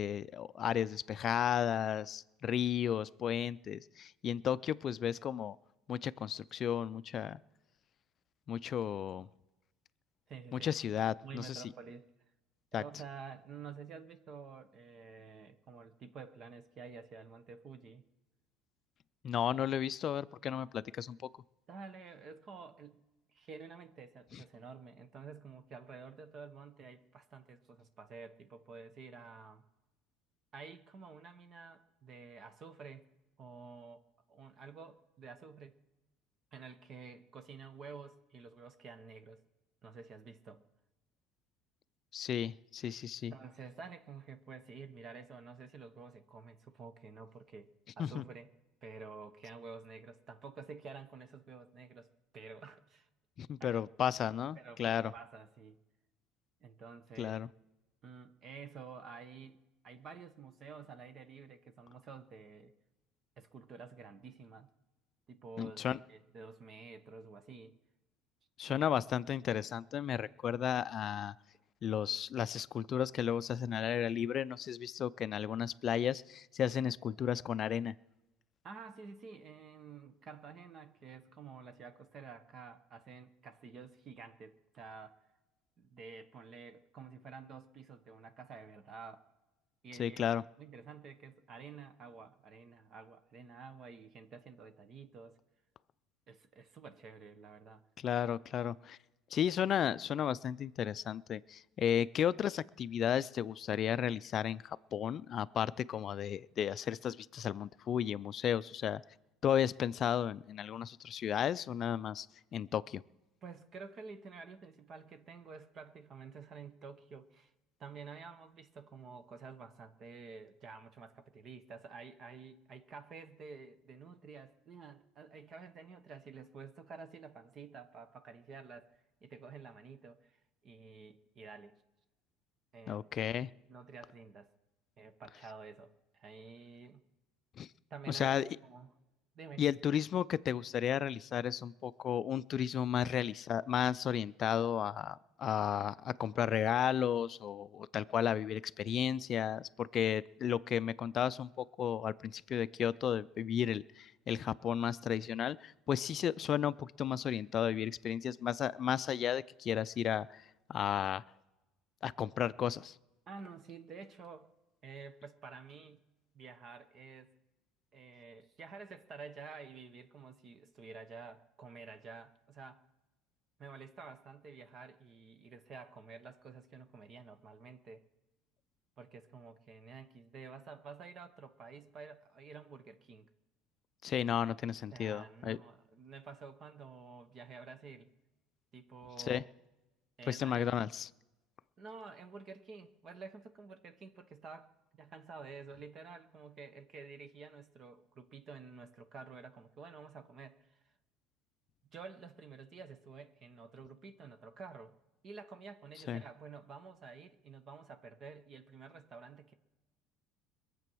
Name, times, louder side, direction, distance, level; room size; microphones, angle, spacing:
voice 1, 0.0-5.6 5.9-7.4 8.5-9.3 10.5-11.6 12.7-12.8 19.2-21.2 42.1-43.3 48.0-48.2 53.4-55.1 57.2-57.5 65.6-66.0 68.6-71.3 71.8-77.9 90.0-90.4 98.0-99.0 99.3-109.0 109.4-112.3 112.5-113.0 132.9-133.5 137.6-137.7 138.1-138.6 139.6-160.4 160.7-161.2 162.0-162.9 184.0-185.6 189.3-189.4 190.3-191.1 206.1-206.2, left 9 dB, 45° left, 0.4 m, -34 dB
voice 2, 10.3-10.7 11.2-12.1 12.7-18.0 21.7-23.0 23.3-29.6 30.5-33.1 33.4-34.0 34.3-35.8 36.5-39.4 39.8-40.6 43.3-47.7 48.0-48.5 48.8-53.1 53.6-53.8 54.6-55.8 56.6-57.6 58.0-62.7 63.4-64.7 65.3-67.7 68.7-68.9 78.6-85.2 85.8-89.2 89.8-90.3 90.6-95.4 96.3-97.8 113.4-117.5 117.8-131.8 132.7-133.1 133.7-134.5 135.0-137.0 137.9-138.4 138.6-138.9 139.3-139.7 163.3-164.5 164.8-166.0 166.3-167.3 167.9-172.8 173.6-178.1 179.0-183.3 184.9-188.1 188.7-189.5 190.2-190.7 191.8-200.8 201.8-204.9 205.2-209.5, right 5 dB, 40° right, 0.9 m, -51 dB
21.5 x 7.7 x 6.2 m
supercardioid pair, 115°, 0 cm